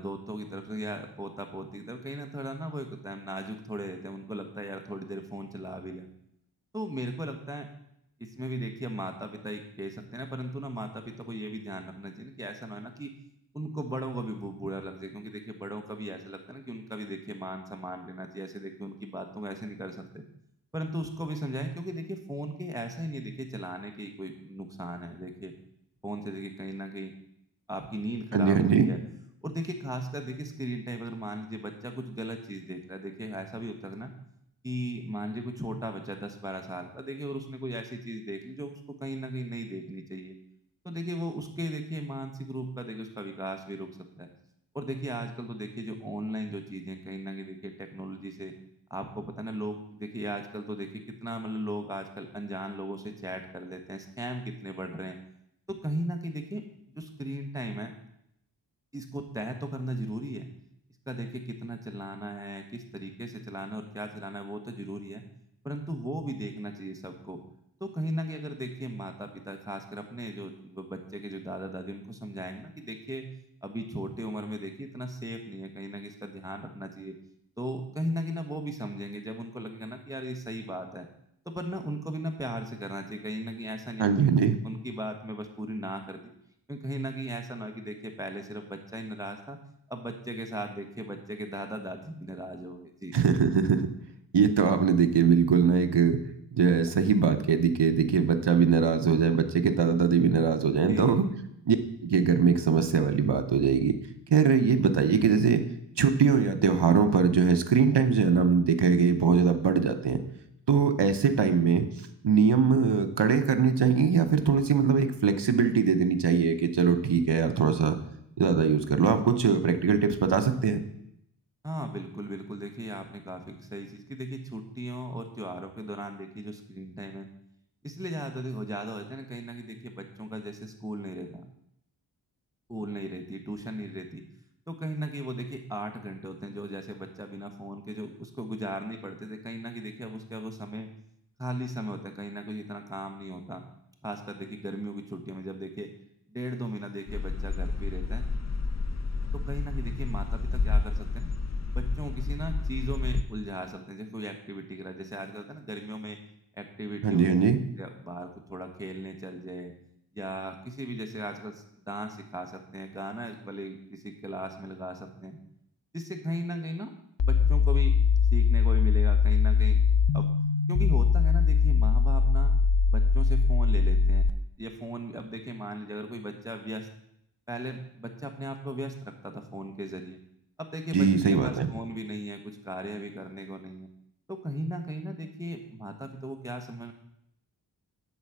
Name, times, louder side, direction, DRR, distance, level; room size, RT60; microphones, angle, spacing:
voice 1, 0.0-6.1 6.7-7.7 8.2-13.1 13.5-20.2 20.7-25.5 26.0-27.1 27.7-29.0 29.4-34.1 34.6-40.3 40.8-43.9 44.2-44.3 44.7-48.5 48.9-50.9 51.2-55.2 55.7-56.6 56.9-57.9 58.9-60.5 61.1-65.2 65.6-67.4 67.8-73.3 73.6-77.1 77.6-81.1 81.4-84.3 84.6-86.3 86.7-89.6 89.9-93.1 100.9-101.3 121.6-127.3 127.8-131.4 132.7-134.2 134.7-140.9 141.4-143.6 144.0-145.9 146.3-148.3 149.3-151.3 151.7-156.2 156.6-157.3 157.8-159.7 160.1-165.4 165.9-166.9 167.2-167.9 168.3-169.8 170.1-170.3 170.7-172.5 172.8-174.3 174.6-176.9 177.5-180.2 180.6-183.9 184.3-186.9, right 1 dB, 10° right, 4 dB, 1.3 m, -37 dB
voice 2, 28.3-28.9 84.0-84.6 93.1-93.9 94.3-96.2 96.5-101.2 101.7-101.8 102.0-104.0 104.3-105.6 106.0-110.2 110.7-111.9 112.2-118.0 118.4-120.8 157.0-157.6 180.9-181.7, right 6 dB, 70° right, 9 dB, 0.8 m, -22 dB
sound 1, 147.1-153.2, left 3 dB, 40° left, 0.6 m, -30 dB
sound 2, 167.2-174.3, left 5 dB, 75° left, 0.6 m, -22 dB
10.5 x 4.2 x 7.5 m, 0.75 s
wide cardioid pair, 70°, 43 cm